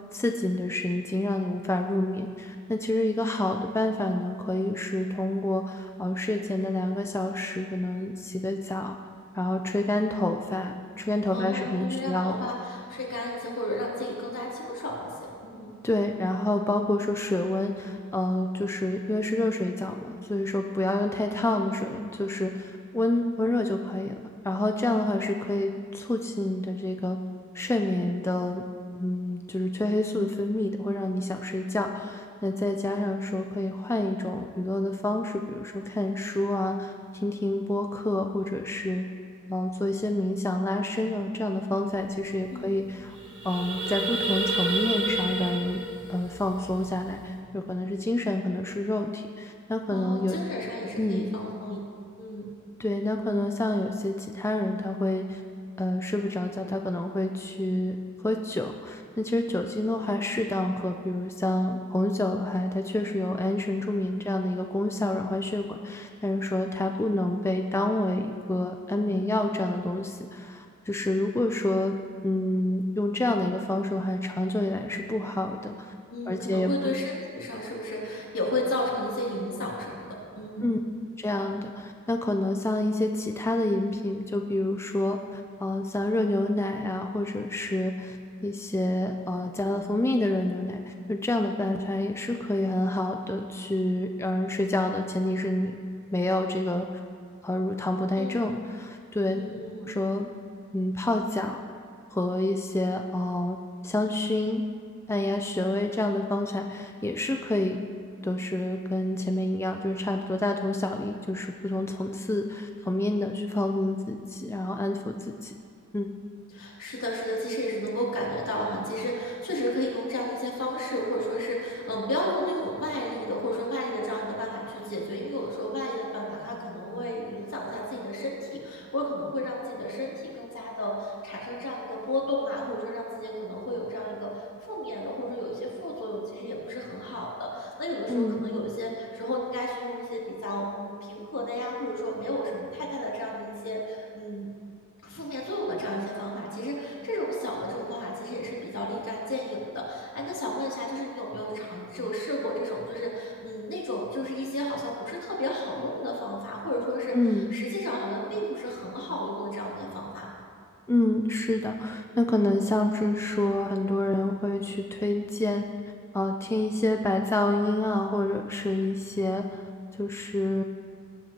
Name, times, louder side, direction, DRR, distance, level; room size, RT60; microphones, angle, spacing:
voice 1, 0.1-9.0 9.3-12.4 15.8-24.1 24.4-27.2 27.5-28.6 29.0-39.0 39.5-43.2 43.4-50.4 51.0-51.3 52.8-55.4 55.8-58.0 58.2-71.9 72.2-75.9 76.3-76.7 80.6-80.8 81.2-88.2 88.4-95.8 96.1-96.9 97.4-99.4 99.8-100.3 100.7-101.6 102.1-103.6 103.8-104.6 105.1-107.8 108.2-115.5 115.9-116.1 138.1-138.5 157.1-157.5 160.9-165.6 166.1-169.6 169.9-170.6, left 1 dB, 10° left, 3 dB, 0.5 m, -28 dB
voice 2, 11.3-15.7 42.5-42.9 49.9-51.8 52.2-52.5 76.1-80.7 98.2-98.6 99.3-99.9 116.5-144.5 145.0-157.2 157.5-160.3, left 1 dB, 80° left, -4 dB, 2.9 m, -32 dB
sound 1, 42.1-42.2 42.4-42.6 43.0-47.3, right 2 dB, 60° right, 2.6 m, -30 dB
19.0 x 9.2 x 2.9 m, 2.2 s
head